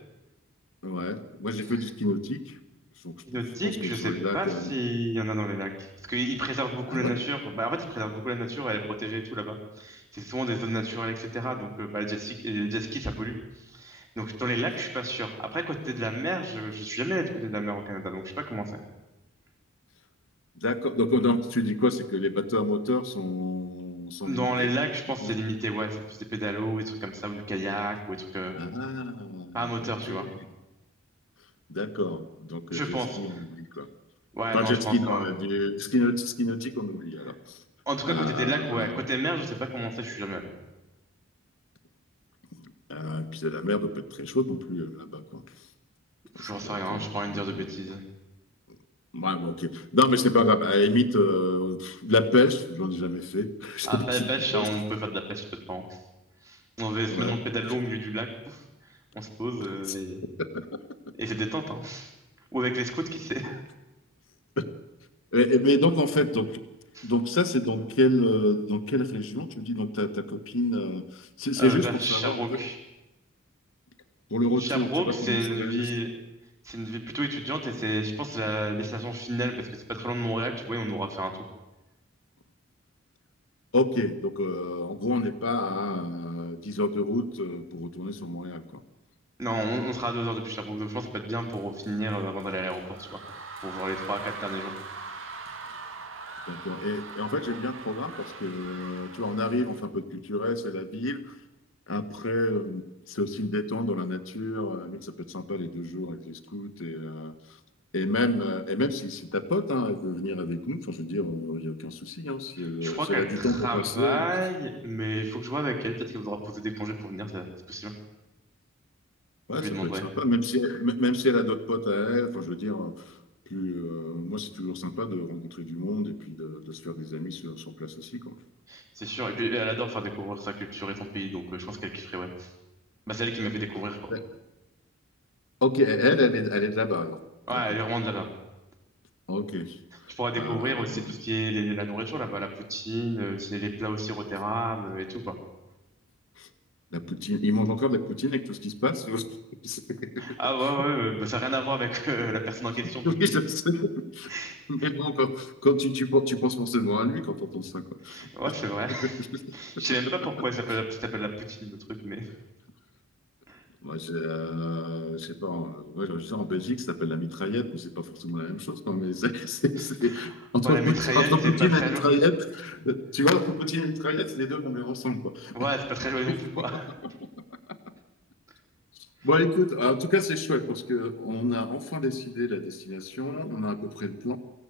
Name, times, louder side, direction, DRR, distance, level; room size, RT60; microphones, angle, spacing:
voice 1, 0.8-2.4 3.0-4.7 6.9-7.2 20.6-24.7 25.2-25.3 28.5-30.4 31.7-33.9 34.5-37.6 38.1-39.0 42.6-45.4 46.4-47.6 49.1-54.7 57.1-57.4 60.4-60.6 64.6-64.7 65.3-66.6 67.0-72.6 74.3-75.9 83.7-88.8 96.5-101.2 101.9-107.3 107.9-114.2 119.5-123.2 123.5-128.4 134.1-134.2 135.6-137.2 137.5-137.6 139.3-139.8 140.4-141.1 146.4-146.5 146.9-149.2 149.6-150.4 153.0-154.3 154.7-158.3 159.0-159.1 163.8-175.6 176.5-176.6 179.2-184.4, left 2 dB, 80° left, 11 dB, 1.7 m, -28 dB
voice 2, 3.3-18.8 24.2-28.5 29.5-30.3 32.7-33.4 34.3-35.3 37.2-37.3 37.9-40.5 46.4-48.0 53.9-56.0 56.4-58.6 59.1-60.2 61.2-62.1 62.5-63.6 66.9-67.1 71.6-72.8 74.6-76.1 76.6-81.4 89.4-93.2 93.6-94.7 112.6-117.9 119.6-120.0 128.7-132.5 133.1-134.1 137.5-138.3 140.1-145.3 150.2-153.4 154.3-154.9 158.1-159.2 159.5-161.8 162.0-162.3 163.5-163.6 170.2-170.3 170.6-172.0 175.5-176.9, right 1 dB, 15° right, 3 dB, 3.5 m, -31 dB
sound 1, 91.5-99.8, right 4 dB, 75° right, 2.5 m, -42 dB
24.0 x 16.5 x 9.6 m, 1.0 s
head